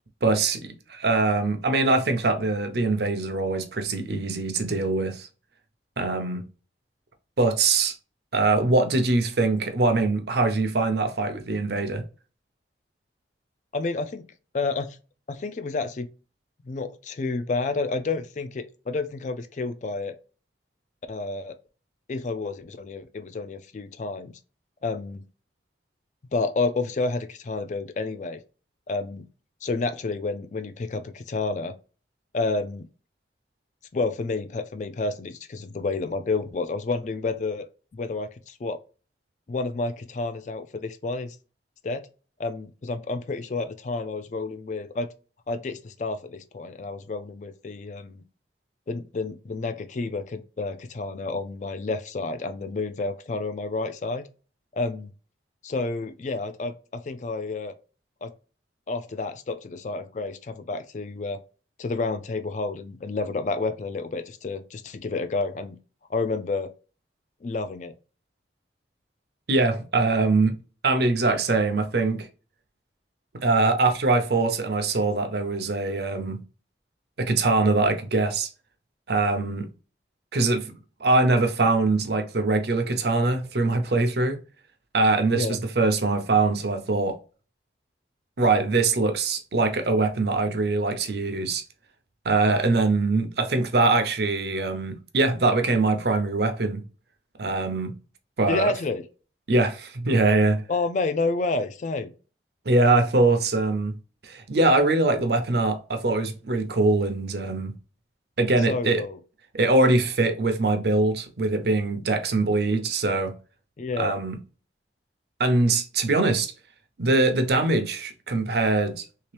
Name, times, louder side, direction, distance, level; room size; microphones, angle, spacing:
voice 1, 0.2-5.3 6.0-6.4 7.4-7.9 8.3-12.0 69.5-70.5 70.8-72.3 73.4-76.4 77.2-78.5 79.1-79.7 80.3-80.7 81.0-84.4 84.9-87.2 88.4-91.6 92.2-96.8 97.4-97.9 98.4-98.7 99.5-100.6 102.7-104.0 104.2-107.7 108.4-109.0 109.5-113.3 114.0-114.4 115.4-116.5 117.0-119.0, right 3 dB, 60° right, 0.6 m, -23 dB
voice 2, 13.7-14.3 14.5-15.0 15.3-16.1 16.6-20.2 21.1-21.6 22.1-24.3 24.8-25.2 26.3-28.4 28.9-29.3 29.6-31.7 32.3-32.9 33.9-37.7 37.9-38.8 39.5-41.4 41.8-42.0 42.4-45.1 45.5-48.2 48.9-54.3 54.7-55.1 55.6-57.7 58.2-58.3 58.9-61.4 61.8-65.8 66.1-66.7 67.4-67.9 85.3-85.6 98.5-99.1 100.7-102.1 108.7-109.2 113.8-114.2, left 3 dB, 40° left, 0.4 m, -30 dB
3.3 x 2.8 x 3.2 m
head